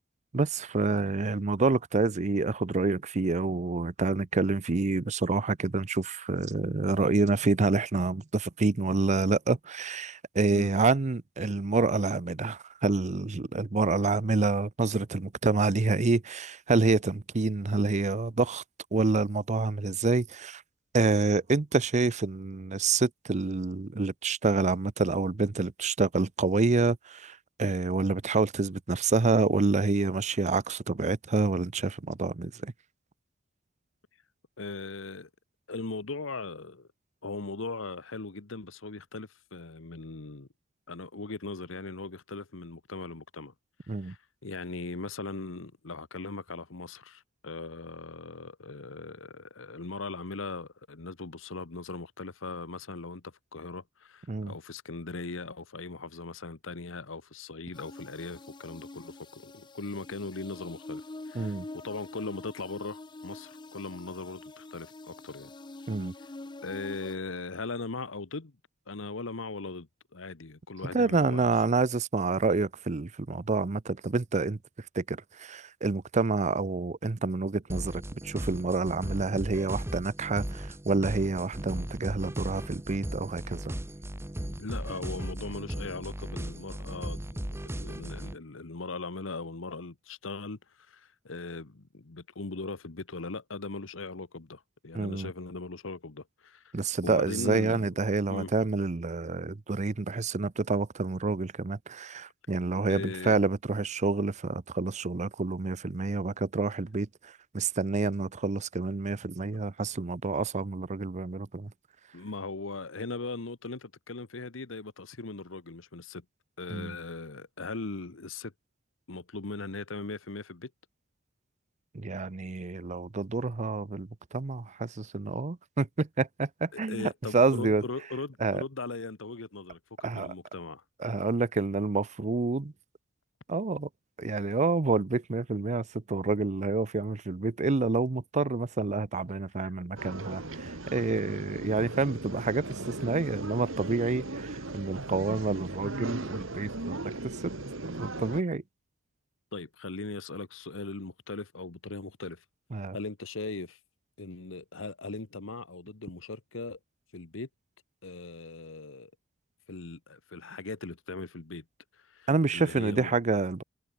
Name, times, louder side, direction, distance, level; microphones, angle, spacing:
voice 1, 0.3-18.6 18.9-20.6 20.9-32.7 43.9-44.1 54.3-54.5 61.3-61.7 65.9-66.1 70.9-83.7 94.9-95.3 96.7-111.7 116.7-117.0 121.9-127.8 128.4-128.6 130.0-130.3 131.0-132.7 133.5-133.9 134.2-147.5 147.8-148.6 152.7-153.0 162.3-163.6, right 3 dB, 35° right, 0.6 m, -28 dB
voice 2, 34.6-35.3 35.7-36.9 37.2-40.5 40.9-43.5 44.0-61.0 61.3-65.5 66.6-68.5 68.9-71.5 84.6-90.6 90.9-96.6 97.0-97.9 98.3-98.5 102.9-103.4 112.1-116.2 116.6-118.5 119.1-120.7 126.7-130.8 149.5-152.4 152.9-153.8 154.2-156.8 157.1-157.5 158.0-159.1 159.7-161.6 162.1-163.2, left 3 dB, 75° left, 1.2 m, -39 dB
sound 1, 57.7-67.2, left 2 dB, 25° left, 0.6 m, -46 dB
sound 2, 77.7-88.4, right 1 dB, 15° right, 1.1 m, -37 dB
sound 3, 140.0-148.4, right 2 dB, 75° right, 2.1 m, -37 dB
head